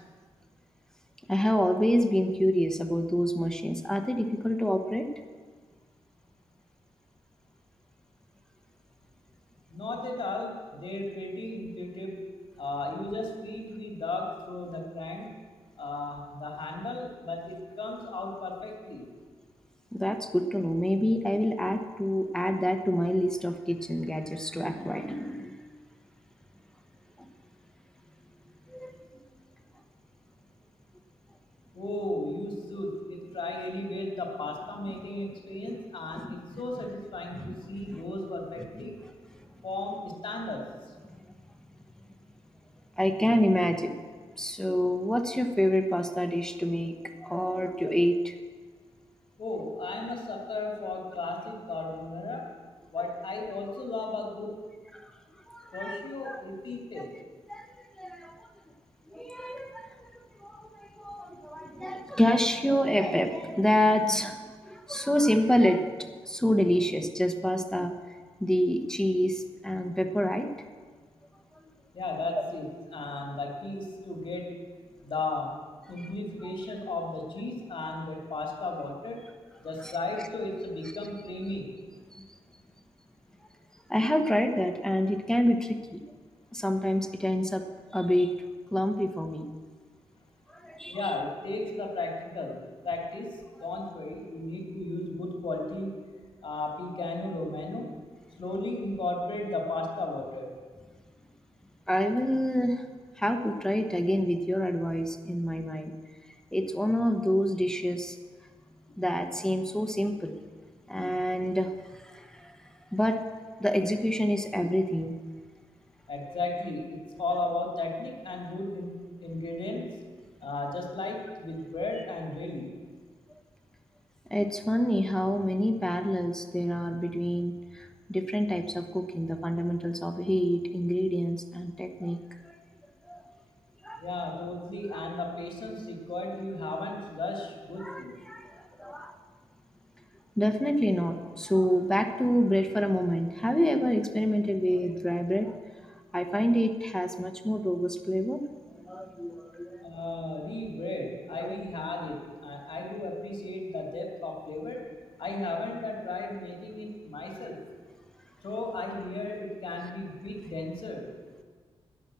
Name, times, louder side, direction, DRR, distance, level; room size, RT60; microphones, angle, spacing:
voice 1, 1.3-5.1 19.9-25.6 27.2-27.3 28.7-28.9 36.1-36.6 37.3-37.6 37.8-38.0 43.0-43.9 44.4-48.3 54.9-55.1 55.5-56.4 57.0-57.1 57.5-57.7 58.0-58.5 59.1-60.1 60.4-65.9 66.2-68.0 68.4-70.7 76.4-76.6 79.8-79.9 82.1-82.2 83.9-86.0 86.5-87.6 87.9-88.3 88.7-89.5 90.5-91.2 101.9-102.9 103.2-105.9 106.5-108.2 109.0-110.4 110.9-111.7 112.0-112.6 112.9-113.2 113.6-115.2 124.3-132.2 132.4-132.6 133.1-133.2 133.8-134.0 134.9-135.0 137.8-139.2 140.4-145.6 146.1-148.4 148.7-149.8 151.4-151.6, equal, 5° left, 5 dB, 1.0 m, -27 dB
voice 2, 9.7-12.2 12.6-15.4 15.8-19.0 31.7-39.0 39.6-40.7 49.4-52.5 52.9-54.6 55.7-57.1 61.9-62.0 71.9-72.7 72.9-74.5 75.0-75.6 75.9-79.2 79.6-81.7 90.9-95.9 96.4-97.9 98.4-100.5 116.1-119.9 120.4-122.7 134.0-138.1 149.8-154.8 155.2-157.6 158.4-161.1, left 2 dB, 65° left, 1 dB, 2.6 m, -35 dB
11.5 x 9.9 x 7.5 m, 1.5 s
cardioid pair, 85°, 10 cm